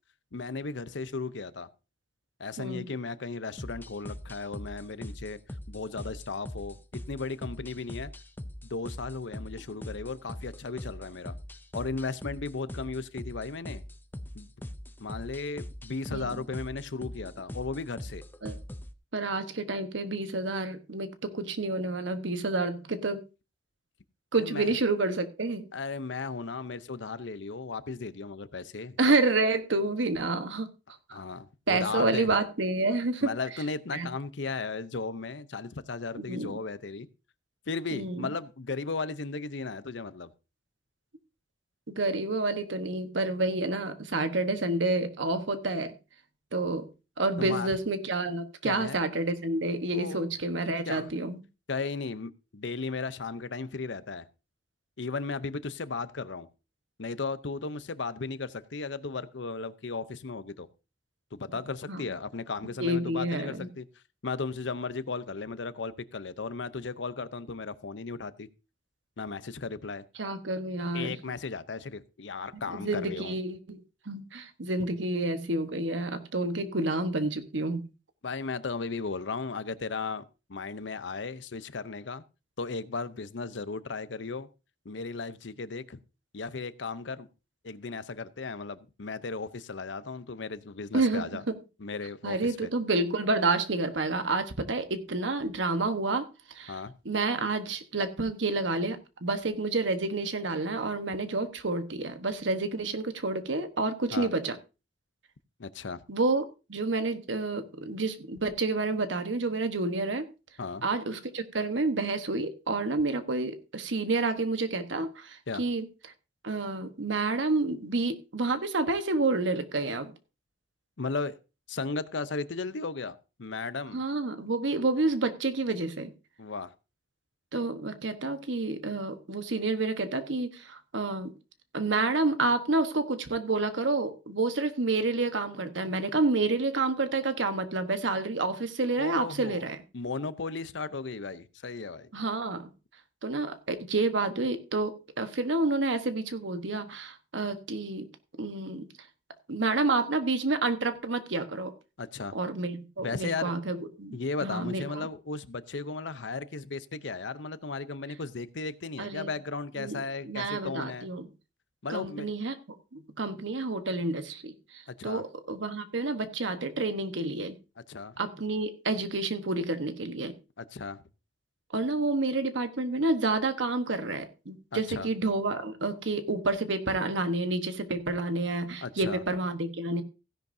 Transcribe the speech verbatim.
मैंने भी घर से ही शुरू किया था। ऐसा नहीं है कि हम्म। मैं कहीं रेस्टोरेंट खोल रखा है और मैं मेरे नीचे बहुत ज़्यादा स्टाफ हो, इतनी बड़ी कंपनी भी नहीं है। दो साल हुए हैं मुझे शुरू करे हुए और काफ़ी अच्छा भी चल रहा है मेरा। और इन्वेस्टमेंट भी बहुत कम यूज़ की थी भाई मैंने। मान ले बीस हजार रुपये में मैंने शुरू किया था और वो भी घर से। पर, पर आज के टाइम पे बीस हजार में तो कुछ नहीं होने वाला। बीस हजार के तो कुछ भी नहीं मैं शुरू कर सकते। अरे मैं हूं ना, मेरे से उधार ले लियो, वापस दे दियो मगर पैसे। अरे तू भी ना, हाँ पैसों उधार वाली ले। बात नहीं है। मतलब तूने इतना मैं काम किया है जॉब में, चालीस पचास हजार रुपए की हम्म। जॉब है तेरी, फिर भी हम्म। मतलब गरीबों वाली जिंदगी जीना है तुझे मतलब। गरीबों वाली तो नहीं, पर वही है ना, सैटरडे संडे ऑफ होता है तो। और तो वहाँ बिजनेस में क्या क्या मैं सैटरडे संडे, यही तो सोच के मैं रह क्या जाती हूँ। कहीं नहीं, डेली मेरा शाम के टाइम फ्री रहता है। इवन मैं अभी भी तुझसे बात कर रहा हूँ, नहीं तो तू तो मुझसे बात भी नहीं कर सकती अगर तू वर्क मतलब कि ऑफिस में होगी तो। तू पता कर सकती है हाँ, अपने काम के समय ये में, तू भी बात ही है। नहीं कर सकती। मैं तुमसे जब मर्जी कॉल कर ले, मैं तेरा कॉल पिक कर लेता हूँ, और मैं तुझे कॉल करता हूँ तो मेरा फोन ही नहीं उठाती, ना मैसेज का रिप्लाई। क्या करूँ यार। एक मैसेज आता है सिर्फ, यार काम कर रही हूँ। जिंदगी जिंदगी ऐसी हो गई है, अब तो उनके गुलाम बन चुकी हूँ। भाई मैं तो अभी भी बोल रहा हूँ, अगर तेरा माइंड में आए स्विच करने का तो एक बार बिजनेस जरूर ट्राई करियो। मेरी लाइफ जी के देख, या फिर एक काम कर, एक दिन ऐसा करते हैं, मतलब मैं तेरे ऑफिस चला जाता हूँ, तू मेरे बिजनेस पे आ जा, मेरे अरे ऑफिस तू पे। तो बिल्कुल बर्दाश्त नहीं कर पाएगा। आज पता है इतना ड्रामा हुआ। हाँ। मैं आज लगभग ये लगा लिया, बस एक मुझे रेजिग्नेशन डालना है और मैंने जॉब छोड़ दी है। बस रेजिग्नेशन को छोड़ के और कुछ नहीं हाँ। बचा। अच्छा। वो जो मैंने अ, जिस बच्चे के बारे में बता रही हूँ, जो मेरा जूनियर है, हाँ। आज उसके चक्कर में बहस हुई और ना मेरा कोई सीनियर आके मुझे कहता क्या? कि अ, मैडम बी, वहां पे सब ऐसे बोलने लग गए हैं अब। मतलब संगत का असर इतनी जल्दी हो गया, मैडम। हाँ, वो भी वो भी उस बच्चे की वजह से। वाह। तो वह कहता कि अ, वो सीनियर मेरा कहता कि अ, मैडम आप ना उसको कुछ मत बोला करो, वो सिर्फ मेरे लिए काम करता है। मैंने कहा मेरे लिए काम करता है का क्या मतलब है? सैलरी ऑफिस से ले रहा है, आपसे ओहो, ले रहा है। मोनोपोली स्टार्ट हो गई भाई, सही है भाई। हाँ। तो ना ये बात हुई तो फिर ना उन्होंने ऐसे बीच में बोल दिया अ, कि "उम, मैडम आप ना बीच में इंटरप्ट मत किया करो"। अच्छा। और मेरे को वैसे मेरे को यार आगे, ये बता हाँ मुझे, मेरे को, मतलब उस बच्चे को मतलब हायर किस बेस पे किया यार? मतलब तुम्हारी कंपनी कुछ देखते देखते नहीं है क्या, अरे बैकग्राउंड कैसा है, कैसी मैं टोन है? बताती हूँ। मतलब मे- कंपनी है कंपनी है होटल इंडस्ट्री। अच्छा। तो वहां पे ना बच्चे आते हैं ट्रेनिंग के लिए, अच्छा। अपनी एजुकेशन पूरी करने के लिए। अच्छा। और ना वो मेरे डिपार्टमेंट में ना ज्यादा काम कर रहा है, जैसे अच्छा। कि ढोवा अ, के ऊपर से पेपर लाने हैं, नीचे से पेपर लाने हैं, ये अच्छा। पेपर वहां दे के आने हैं।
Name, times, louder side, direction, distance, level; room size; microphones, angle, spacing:
voice 1, 0.3-1.7 2.4-5.4 5.7-8.1 8.7-11.4 11.7-13.8 14.3-14.5 15.0-18.2 24.4-24.7 25.7-29.0 31.1-32.3 33.2-37.1 37.7-40.3 47.4-47.7 48.6-49.0 49.9-50.2 50.9-51.1 51.7-54.3 55.0-56.5 57.0-60.7 61.3-63.9 64.2-68.5 69.2-70.1 70.9-73.3 78.2-82.2 82.6-84.5 84.8-86.0 86.3-87.3 87.6-91.4 91.8-92.7 96.7-97.0 104.1-104.3 105.6-106.0 110.6-110.8 115.5-115.6 121.0-121.4 121.7-124.0 126.4-126.7 139.0-139.6 139.9-142.1 152.0-152.3 153.0-153.5 154.1-161.1 161.8-162.3 164.9-165.2 167.9-168.1 170.6-171.0 174.7-175.1 178.8-179.2, left 4 dB, 70° left, 0.7 m, -35 dB
sound 1, 3.6-18.9, left 1 dB, 10° left, 0.5 m, -42 dB
voice 2, 19.1-23.2 24.3-25.7 29.0-30.7 31.1-31.2 31.7-33.3 33.9-34.1 36.2-36.6 37.9-38.3 41.9-45.9 46.5-46.9 47.2-51.4 61.9-62.0 62.8-63.7 70.2-71.2 72.7-77.9 90.9-91.5 92.2-96.3 96.5-96.7 97.0-104.6 106.1-106.4 106.7-110.3 110.8-115.8 116.4-120.1 123.9-126.1 127.5-131.3 131.7-139.8 142.1-142.7 143.2-148.1 148.4-148.9 149.5-151.7 152.3-155.1 159.0-159.3 159.8-161.3 161.9-162.6 162.9-167.6 168.2-170.3 171.7-180.0, right 2 dB, 80° right, 1.2 m, -29 dB
16.0 x 10.5 x 2.7 m
head